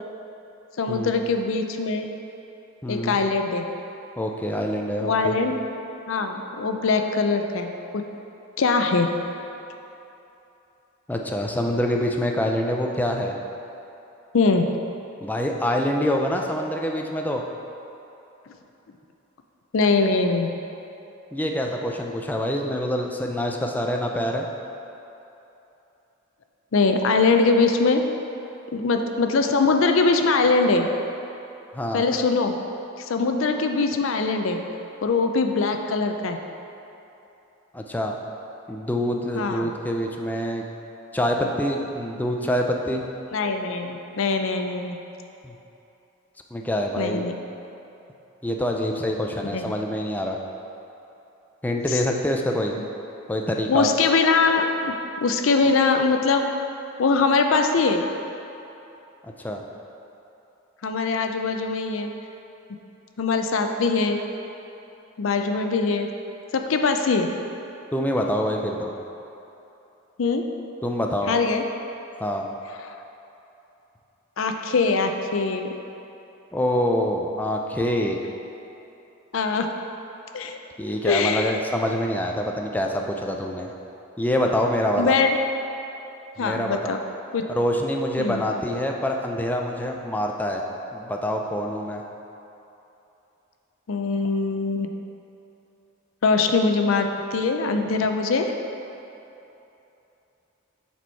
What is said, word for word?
समुद्र के बीच में एक हुँ। आइलैंड है। ओके, आइलैंड है, वो ओके। आइलैंड हाँ, वो ब्लैक कलर का है। वो क्या है? अच्छा, समुद्र के बीच में एक आइलैंड है, वो क्या है? हुँ, भाई आइलैंड ही होगा ना समुद्र के बीच में तो। नहीं, नहीं, नहीं। ये कैसा क्वेश्चन पूछा है भाई, मेरे को तो स- ना इसका सर है ना पैर है। नहीं, आइलैंड के बीच में मत मतलब समुद्र के बीच में आइलैंड है। पहले हाँ। सुनो, समुद्र के बीच में आइलैंड है और वो भी ब्लैक कलर का है। अच्छा, दूध, दूध हाँ, के बीच में चाय पत्ती, दूध चाय पत्ती। नहीं, नहीं, नहीं, नहीं, नहीं, नहीं, इसमें क्या है नहीं, भाई? नहीं, ये तो अजीब सा ही क्वेश्चन है, नहीं। समझ में ही नहीं आ रहा। हिंट दे सकते हो इसका कोई, कोई तरीका? उसके बिना उसके बिना मतलब वो हमारे पास ही है, अच्छा। हमारे आजू-बाजू में ही है, हमारे साथ भी है, बाजू में भी है, सबके पास ही है। तुम ही बताओ भाई फिर तो। हुँ, तुम बताओ। हार गए? हाँ। आँखें, आँखें। ओ, आंखें। हाँ, ठीक है, मतलब समझ में नहीं आया था, पता नहीं कैसा पूछा था तुमने। ये बताओ, मेरा वाला। मैं मेरा हाँ, बताओ कुछ। बताओ। रोशनी मुझे हुँ, बनाती है पर अंधेरा मुझे मारता है, बताओ कौन हूं मैं? उम्म, रोशनी मुझे मारती है, अंधेरा मुझे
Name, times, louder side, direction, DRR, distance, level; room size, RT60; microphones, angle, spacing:
voice 1, 0.8-2.1 2.9-3.7 5.0-5.6 6.1-8.0 8.6-9.1 14.3-14.7 19.7-20.5 26.7-28.1 28.7-30.9 31.9-32.6 33.0-34.6 35.0-36.4 39.4-39.7 41.4-41.5 43.3-45.0 47.0-47.3 49.5-49.7 51.9-52.0 53.7-56.5 57.0-58.0 60.8-62.1 63.2-64.2 65.2-66.1 66.5-67.3 70.2-70.5 71.3-71.6 72.9-73.0 74.4-75.7 79.3-79.7 80.3-80.6 81.0-81.6 85.0-85.4 86.4-87.0 87.3-87.5 88.2-88.4 93.9-94.9 96.2-98.5, left 4 dB, 70° left, 5 dB, 0.5 m, -22 dB
voice 2, 2.8-3.2 4.2-5.3 11.1-13.3 15.2-17.4 21.3-24.5 31.7-32.0 37.7-38.1 38.7-40.6 41.1-43.1 45.4-45.5 46.5-47.2 48.4-50.4 51.6-52.8 53.3-53.9 59.2-59.6 67.9-68.9 70.8-71.4 72.2-72.5 76.5-78.2 80.8-83.7 84.2-85.2 86.4-86.9 87.5-90.6 90.9-92.0, equal, 10° left, 1 dB, 0.4 m, -25 dB
7.2 x 4.3 x 4.5 m, 2.9 s
head